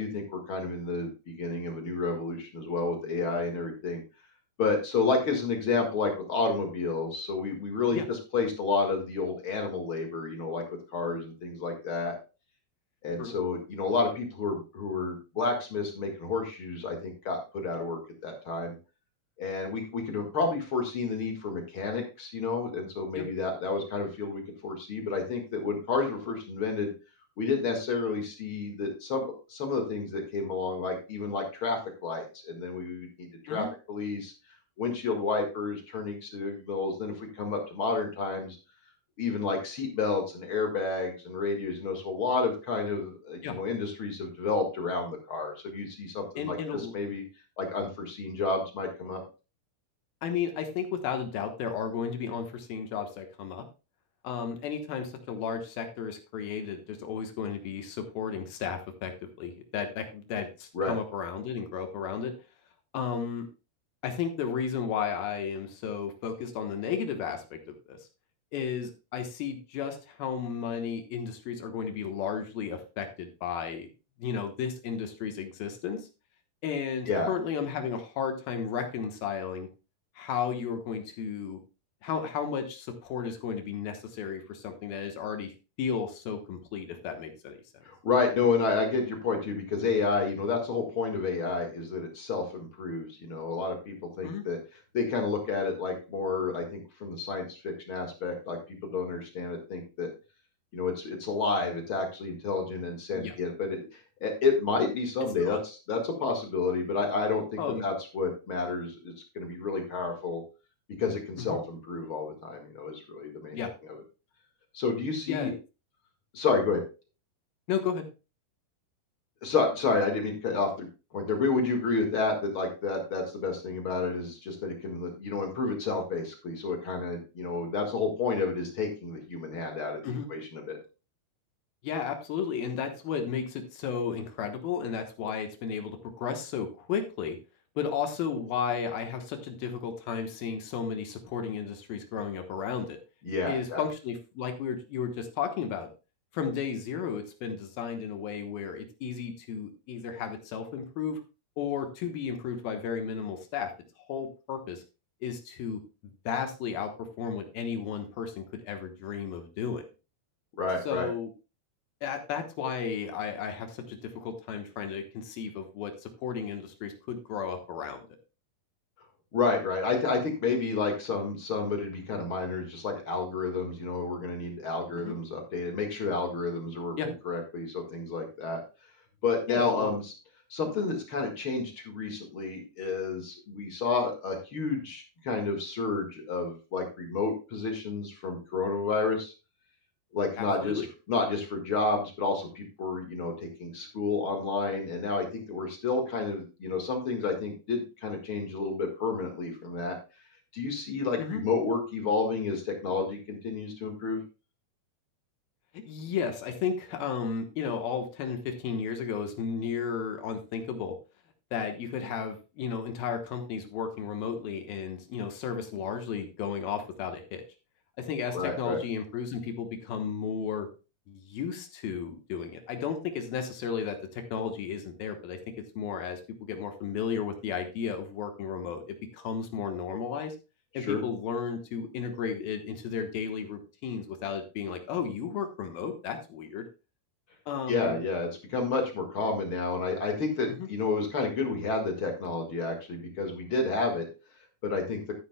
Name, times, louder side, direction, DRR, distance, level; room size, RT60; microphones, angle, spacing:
voice 1, 0.0-4.0 4.6-10.6 10.9-12.2 13.0-18.7 19.4-26.9 27.4-34.3 34.8-38.6 39.2-47.2 47.6-49.2 60.7-60.9 77.1-77.3 87.9-94.6 94.9-100.1 100.7-103.9 104.2-110.4 111.0-113.6 114.7-115.5 116.3-116.8 119.4-120.9 121.1-130.8 143.2-143.8 160.6-161.1 169.3-176.9 177.2-178.6 179.2-180.1 180.5-189.3 190.1-190.8 191.1-200.0 200.5-204.2 218.3-218.8 230.7-231.0 237.7-244.1 244.6-245.0, left 4 dB, 45° left, 3 dB, 1.8 m, -30 dB
voice 2, 46.4-46.9 50.2-53.6 54.2-59.1 59.4-62.3 62.9-63.5 64.0-67.6 67.9-68.0 68.5-73.9 74.2-76.1 76.6-79.7 80.2-81.6 82.0-85.5 85.8-87.6 94.2-94.4 103.1-103.3 105.4-105.6 107.6-107.9 111.4-111.6 113.5-113.7 115.3-115.5 117.7-118.1 130.0-130.3 131.8-137.4 137.8-143.0 143.5-145.9 146.3-151.2 151.6-153.7 154.1-154.8 155.2-155.8 156.3-159.8 160.9-161.3 162.0-168.1 174.9-175.1 177.0-177.1 179.5-179.9 190.4-190.9 201.2-201.4 205.7-211.0 211.5-217.4 218.0-220.7 221.1-225.4 225.8-230.3 230.7-236.6 237.5-238.0 240.5-240.7, left 7 dB, 75° left, 6 dB, 2.9 m, -33 dB
12.0 x 9.8 x 2.2 m, 0.30 s
omnidirectional pair, 4.5 m